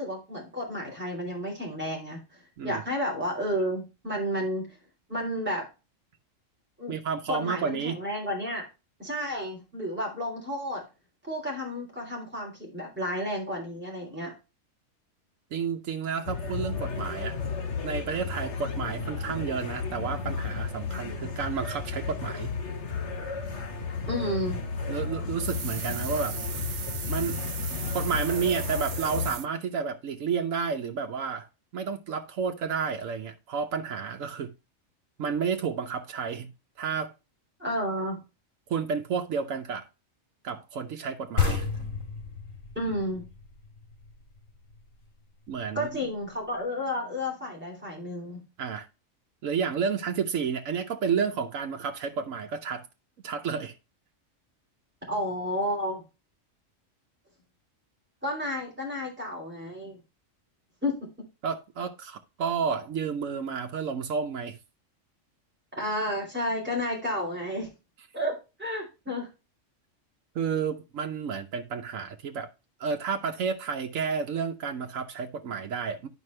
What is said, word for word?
สึกว่าเหมือนกฎหมายไทยมันยังไม่แข็งแรงอะอยากให้แบบว่า เออ มันมันมันแบบมีความพร้อมมากกว่านี้แข็งแรงกว่านี้ใช่หรือแบบลงโทษ ผู้กระทำกระทำความผิดแบบร้ายแรงกว่านี้อะไรอย่างเงี้ยจริงๆแล้วถ้าพูดเรื่องกฎหมายอะในประเทศไทยกฎหมายค่อนข้างเยอะนะแต่ว่าปัญหาสำคัญคือการบังคับใช้กฎหมายอืมรู้รู้สึกเหมือนกันนะว่าแบบมันกฎหมายมันมีแต่แบบเราสามารถที่จะแบบหลีกเลี่ยงได้หรือแบบว่าไม่ต้องรับโทษก็ได้อะไรเงี้ยเพราะปัญหาก็คือมันไม่ได้ถูกบังคับใช้ถ้าเออคุณเป็นพวกเดียวกันกับกับคนที่ใช้กฎหมายอืมเหมือนก็จริงเขาก็เอื้อเอื้อฝ่ายใดฝ่ายหนึ่งอ่าหรืออย่างเรื่องชั้นสิบสี่เนี่ยอันนี้ก็เป็นเรื่องของการบังคับใช้กฎหมายก็ชัดชัดเลยอ๋อก็นายก็นายเก่าไงก็ก็ก็ยืมมือมาเพื่อล้มส้มไงอ่าใช่ก็นายเก่าไงคือมันเหมือนเป็นปัญหาที่แบบเออถ้าประเทศไทยแก้เรื่องการบังคับใช้กฎหมายได้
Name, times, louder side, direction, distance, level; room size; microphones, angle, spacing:
voice 1, 0.0-2.2 2.6-4.6 5.1-5.7 6.8-6.9 7.3-8.6 9.0-10.8 11.2-14.3 24.0-24.6 37.6-38.2 42.7-43.2 45.7-48.4 55.1-56.0 58.2-60.0 60.8-60.9 65.8-67.7 68.1-68.3 68.6-69.3, equal, 10° right, 3.2 m, -31 dB
voice 2, 6.9-8.0 15.5-17.4 17.8-22.5 24.9-26.4 27.1-27.4 27.9-31.5 31.7-34.5 35.2-36.5 36.8-37.1 38.7-39.9 40.4-41.7 45.5-45.9 48.6-48.9 49.4-52.9 53.2-53.7 61.4-64.6 70.3-72.5 72.8-76.1, right 6 dB, 80° right, 1.2 m, -31 dB
sound 1, 16.2-29.3, left 5 dB, 60° left, 1.4 m, -33 dB
sound 2, 25.4-29.5, right 8 dB, 60° right, 0.5 m, -38 dB
sound 3, 41.4-44.8, left 5 dB, 85° left, 3.2 m, -31 dB
11.0 x 5.2 x 3.2 m
omnidirectional pair, 1.4 m